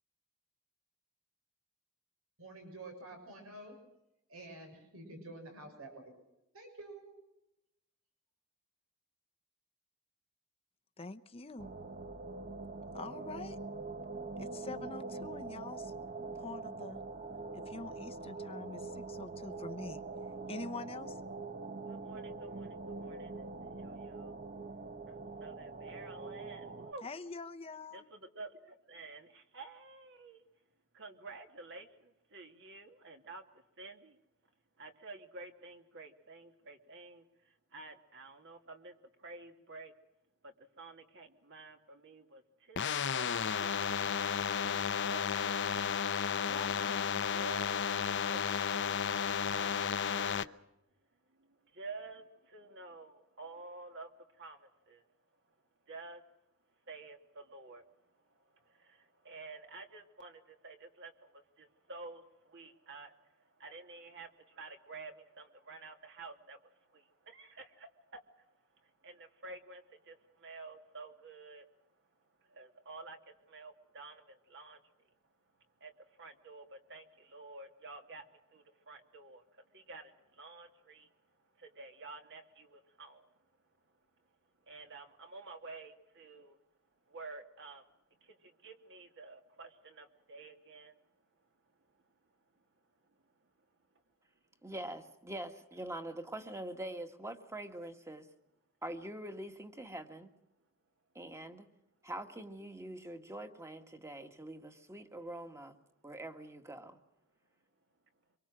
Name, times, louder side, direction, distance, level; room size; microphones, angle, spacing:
voice 1, 2.4-3.8 4.3-6.1 6.5-7.1, right 2 dB, 85° right, 6.7 m, -49 dB
voice 2, 11.0-11.7 12.9-13.6 14.4-15.9 16.4-17.0 17.5-20.0 20.5-21.2 27.0-28.1 46.2-47.2, left 3 dB, 25° left, 0.8 m, -45 dB
sound 1, 11.6-26.9, right 3 dB, 40° right, 1.0 m, -44 dB
voice 3, 21.8-24.3 25.1-27.1 27.9-30.5 30.9-34.2 34.8-39.9 40.4-43.8 44.6-46.3 47.3-48.9 49.5-50.6 51.3-55.1 55.5-55.6 55.9-56.2 56.9-75.1 75.8-83.4 84.7-86.6 87.0-87.9 88.2-91.0 91.8-92.1 92.5-92.6 93.0-93.5, right 3 dB, 60° right, 2.5 m, -51 dB
sound 2, 42.8-50.4, left 7 dB, 60° left, 0.8 m, -33 dB
voice 4, 94.6-98.3 98.8-100.3 101.1-101.7 102.0-105.7 106.0-107.0, right 1 dB, 15° right, 1.7 m, -44 dB
25.0 x 23.0 x 6.3 m
head